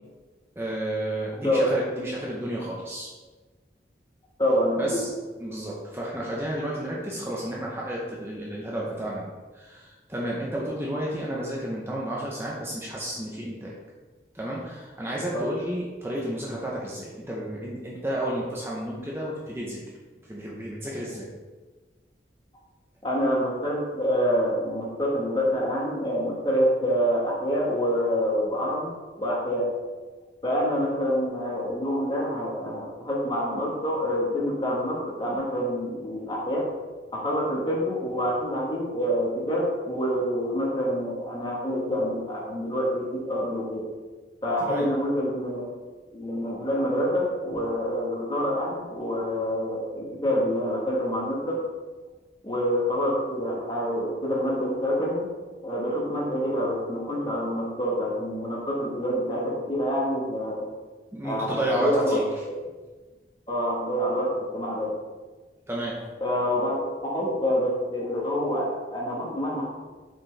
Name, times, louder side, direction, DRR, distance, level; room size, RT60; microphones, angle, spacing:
voice 1, 0.6-3.1 4.8-5.1 5.4-9.3 9.5-13.7 14.3-19.8 20.3-21.3 44.6-44.9 61.1-62.2 65.7-65.9, right 1 dB, 15° right, -4 dB, 0.7 m, -31 dB
voice 2, 4.4-5.0 15.3-15.5 23.0-28.9 29.2-29.8 30.4-36.7 37.1-43.8 44.4-45.7 46.1-51.6 52.4-55.3 55.6-60.6 61.2-62.5 63.5-64.9 66.2-69.7, equal, 25° left, -4 dB, 1.4 m, -27 dB
7.4 x 4.4 x 3.3 m, 1.3 s
head